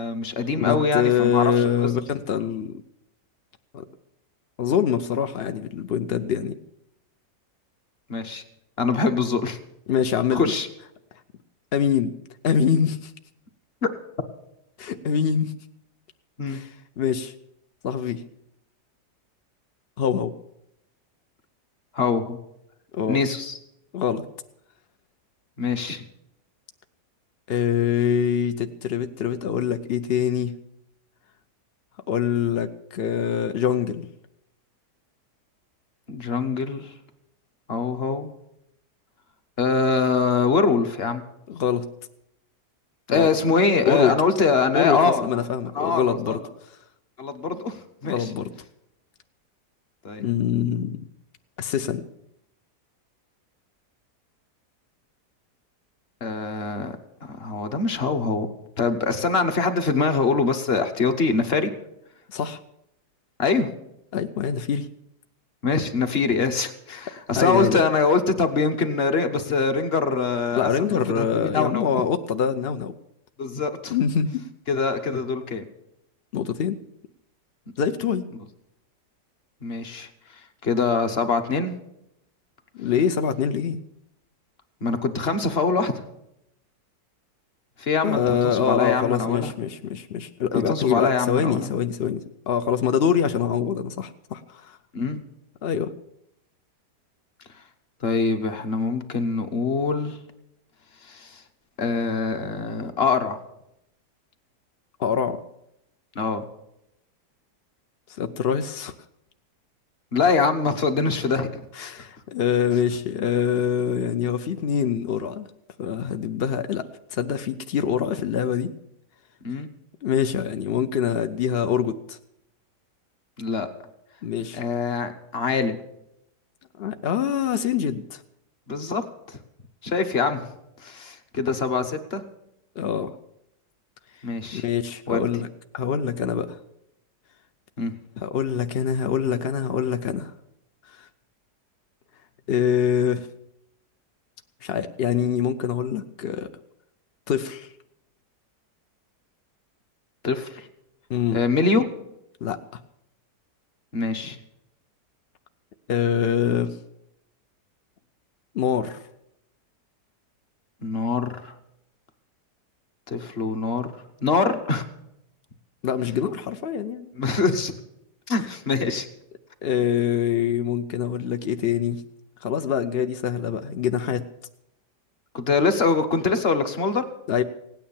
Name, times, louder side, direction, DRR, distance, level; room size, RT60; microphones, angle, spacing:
voice 1, 0.0-1.4 8.1-8.4 8.8-9.6 10.3-10.7 13.8-13.9 16.4-16.6 21.9-22.4 23.1-23.6 25.6-26.0 36.1-36.9 37.7-38.3 39.6-41.2 43.1-45.4 45.7-46.4 47.2-48.3 50.0-50.3 56.2-57.0 57.2-58.5 58.8-61.7 63.4-63.7 65.6-71.9 73.4-73.9 74.7-75.6 79.6-80.1 80.6-81.7 84.8-86.0 87.8-89.5 90.5-91.7 94.9-95.2 98.0-100.2 101.1-101.4 101.8-103.4 106.1-106.4 110.1-111.9 119.4-119.7 123.4-123.7 124.5-125.8 128.7-129.4 129.8-130.4 130.8-132.2 134.2-134.6 135.1-135.2 137.8-137.9 150.2-150.7 151.3-151.8 153.9-154.4 160.8-161.5 163.1-163.9 164.2-164.8 167.2-167.7 168.3-169.1 175.3-177.0, left 4 dB, 40° left, 8 dB, 1.2 m, -24 dB
voice 2, 0.6-2.8 3.7-3.8 4.6-6.6 9.9-10.5 11.7-12.1 12.4-13.1 14.8-15.5 16.5-17.3 17.8-18.2 20.0-20.3 22.9-23.2 23.9-24.3 27.5-30.5 32.1-34.1 41.5-41.9 43.1-43.5 43.8-44.1 44.7-46.4 48.0-48.5 50.2-51.0 51.6-52.0 62.3-62.6 64.1-64.9 67.4-67.8 70.5-72.9 73.9-74.4 76.3-76.8 77.8-78.2 82.7-83.8 88.0-94.8 95.6-95.9 105.0-105.4 108.1-108.9 111.8-115.5 115.8-116.8 117.1-118.7 120.0-122.2 124.2-124.6 126.8-128.2 132.8-133.1 134.5-135.5 135.7-136.6 138.2-140.3 141.0-141.1 142.5-143.3 144.6-146.5 147.3-147.7 151.1-151.4 152.4-152.6 155.9-156.8 158.5-159.0 165.8-167.1 169.6-172.0 172.4-174.2 177.3-177.4, left 8 dB, 65° left, 8 dB, 0.6 m, -24 dB
16.5 x 9.5 x 7.2 m, 0.81 s
omnidirectional pair, 1.8 m